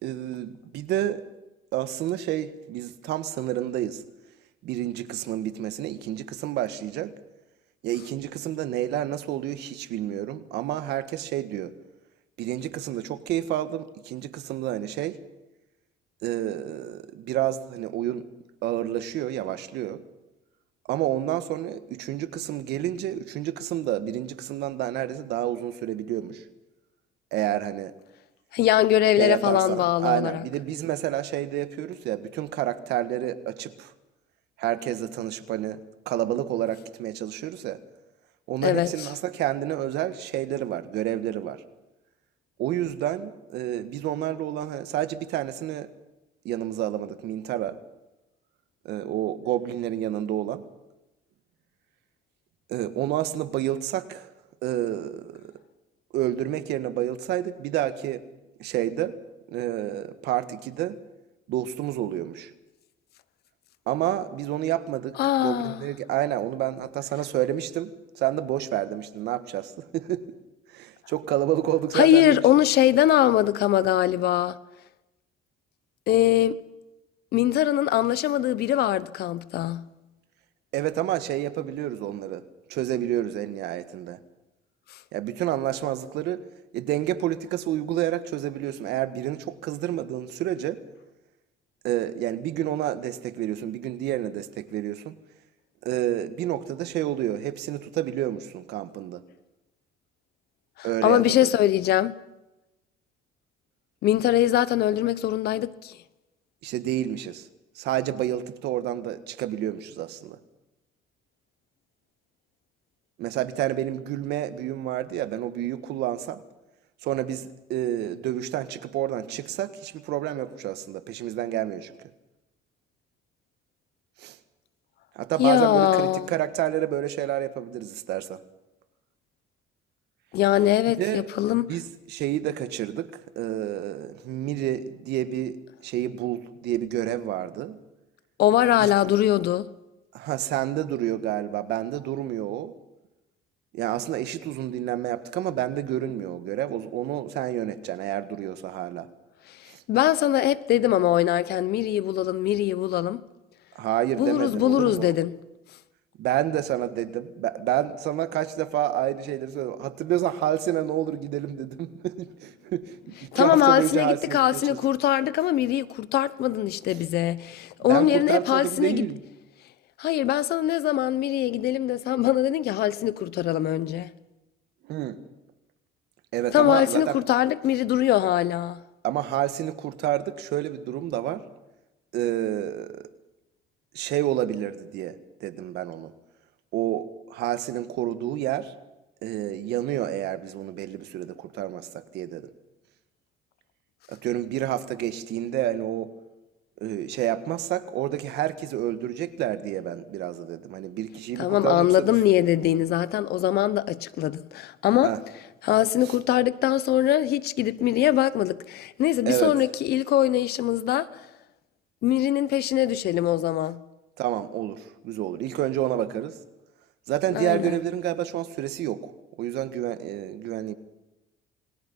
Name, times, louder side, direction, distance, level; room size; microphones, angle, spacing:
voice 1, 0.0-1.2 1.7-4.0 4.6-7.1 7.8-11.7 12.4-15.2 16.2-18.2 18.6-20.0 20.9-26.4 27.3-27.9 29.2-33.9 34.6-37.8 38.5-41.6 42.6-45.9 46.4-47.8 48.9-50.6 52.7-54.3 54.6-55.4 56.1-58.2 58.6-59.2 59.5-61.0 61.5-62.5 63.9-70.2 70.7-72.4 80.7-82.4 82.7-84.2 85.1-86.4 86.7-90.8 91.8-95.1 95.8-99.2 100.8-101.5 106.6-107.5 107.7-110.4 113.2-116.4 117.0-121.9 124.2-124.4 125.1-128.4 131.0-131.3 131.7-137.8 138.7-138.9 140.1-142.7 143.7-149.1 149.7-149.8 153.8-155.2 156.2-164.8 167.9-169.2 174.8-175.2 176.3-177.2 179.0-181.4 182.1-183.1 183.9-186.1 186.7-188.7 189.2-192.5 194.1-196.1 196.8-202.1 202.6-202.8 205.0-205.2 206.0-206.2 209.3-209.5 214.2-216.4 217.1-219.1 219.4-220.7, right 13 dB, 80° right, 1.6 m, -29 dB
voice 2, 28.5-30.4 38.6-39.1 65.2-65.9 71.9-74.6 76.1-76.6 77.3-79.8 101.0-102.2 104.0-105.9 125.4-126.3 130.3-131.8 138.4-139.7 149.9-153.2 154.2-155.3 163.3-169.1 170.0-174.1 176.5-178.8 201.4-205.1 205.6-211.1 212.0-213.8 217.3-217.8, left 13 dB, 70° left, 1.1 m, -22 dB
28.0 x 21.0 x 5.5 m
cardioid pair, 110°, 17 cm